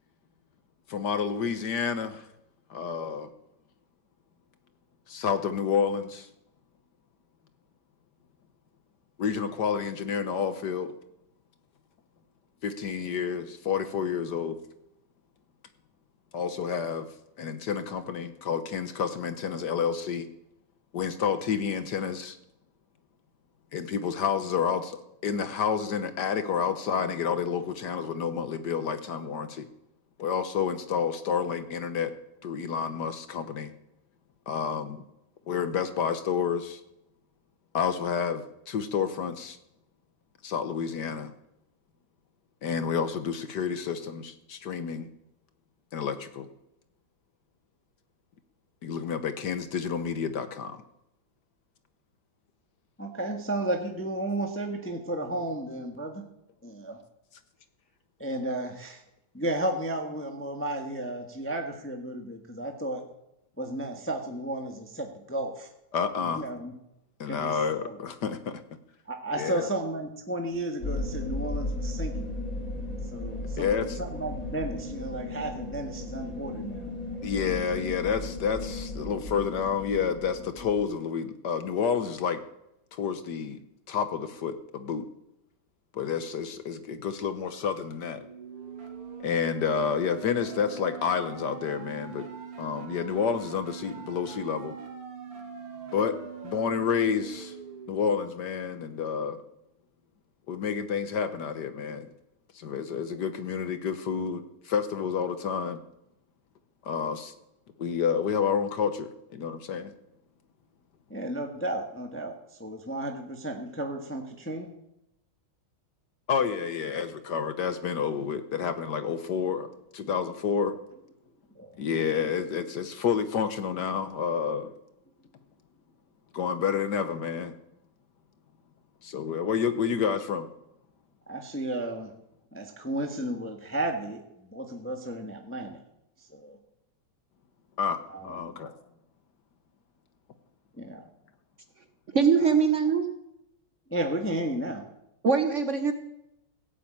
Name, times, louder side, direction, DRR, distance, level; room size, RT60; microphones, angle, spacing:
voice 1, 0.9-2.2 2.7-3.3 5.1-6.3 9.2-10.9 12.6-14.5 16.3-17.1 17.4-20.3 20.9-22.4 23.7-25.0 25.2-29.7 30.2-32.1 32.4-33.7 34.5-35.0 35.5-36.8 37.7-39.6 40.4-41.3 42.6-45.1 45.9-46.5 48.8-50.8 65.9-66.4 67.2-68.6 69.4-69.7 73.6-74.0 77.2-82.4 82.9-83.6 83.9-85.0 85.9-88.2 89.2-92.3 92.6-94.8 95.9-96.1 96.4-97.5 97.9-99.4 100.5-102.1 102.5-105.8 106.8-107.3 107.8-109.9 116.3-119.7 119.9-120.7 121.8-124.7 126.3-127.5 129.0-130.5 137.8-138.0 138.2-138.7, left 7 dB, 60° left, 10 dB, 1.4 m, -29 dB
voice 2, 53.0-56.2 56.6-57.0 58.2-59.0 59.3-63.0 63.6-65.7 66.3-66.7 67.3-68.0 69.1-72.3 73.1-73.7 74.0-77.2 111.1-112.3 112.6-114.7 121.5-121.8 131.3-132.1 132.5-135.8 136.3-136.6 138.1-138.6 140.8-141.0 143.9-144.8, right 1 dB, 5° left, 3 dB, 1.3 m, -33 dB
sound 1, 70.8-80.9, left 2 dB, 40° left, 2.8 m, -35 dB
sound 2, 88.2-98.2, right 6 dB, 90° right, 2.8 m, -42 dB
voice 3, 142.1-143.1 145.2-145.9, right 5 dB, 50° right, 7 dB, 0.9 m, -22 dB
16.5 x 7.6 x 8.6 m, 0.84 s
omnidirectional pair, 2.4 m